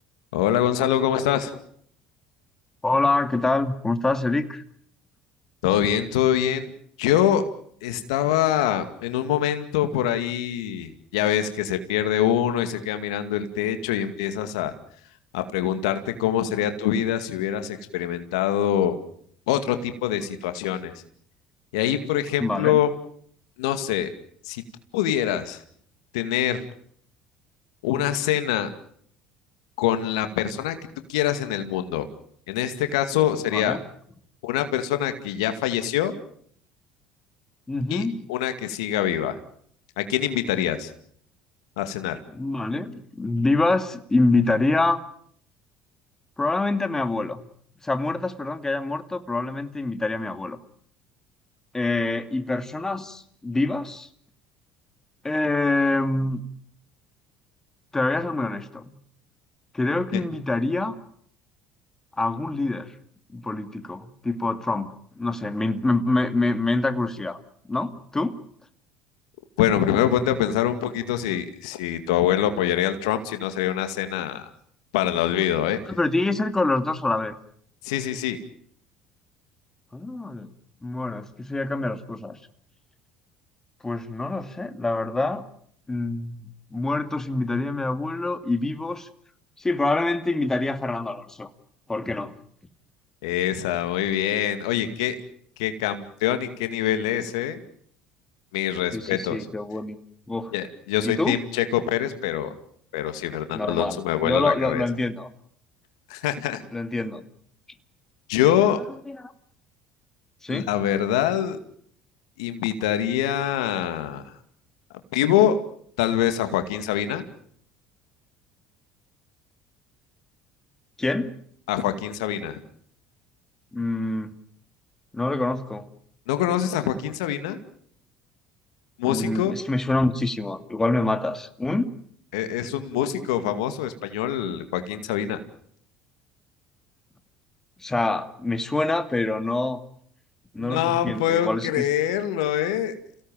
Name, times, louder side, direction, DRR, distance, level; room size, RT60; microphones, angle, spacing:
voice 1, 0.3-1.5 5.6-6.7 7.0-7.5 7.8-14.7 15.3-19.0 19.5-20.9 21.7-22.9 23.6-24.1 24.5-24.6 24.9-25.6 26.1-26.6 27.8-28.7 29.8-30.8 31.1-32.1 32.5-33.8 34.4-36.1 37.9-39.4 40.0-40.9 41.8-42.2 60.1-60.2 69.6-74.5 74.9-75.8 77.8-78.4 93.2-95.2 95.6-97.6 98.5-99.4 100.5-102.5 102.9-104.9 106.1-106.6 108.3-108.8 110.5-111.6 112.4-114.2 115.1-115.6 116.0-117.2 121.7-122.6 126.3-127.6 129.0-129.5 132.3-135.4 140.6-142.9, left 11 dB, 85° left, 9 dB, 2.3 m, -24 dB
voice 2, 2.8-4.6 22.4-22.8 33.5-33.8 37.7-38.2 42.3-45.0 46.4-47.5 47.8-50.6 51.7-54.1 55.2-56.4 57.9-59.0 59.7-61.0 62.2-62.9 63.3-67.4 67.7-68.4 75.9-77.3 79.9-80.5 80.8-82.4 83.8-85.5 85.9-89.1 89.6-91.5 91.9-92.4 98.9-100.0 100.3-100.5 101.0-101.4 103.5-105.3 106.7-107.2 109.1-109.2 110.4-110.7 121.0-121.4 123.7-124.3 125.1-125.9 129.0-131.9 137.8-139.8 140.5-141.8, left 2 dB, 15° left, 9 dB, 2.5 m, -26 dB
29.0 x 17.5 x 9.1 m, 0.65 s
hypercardioid pair, 75°, 3 cm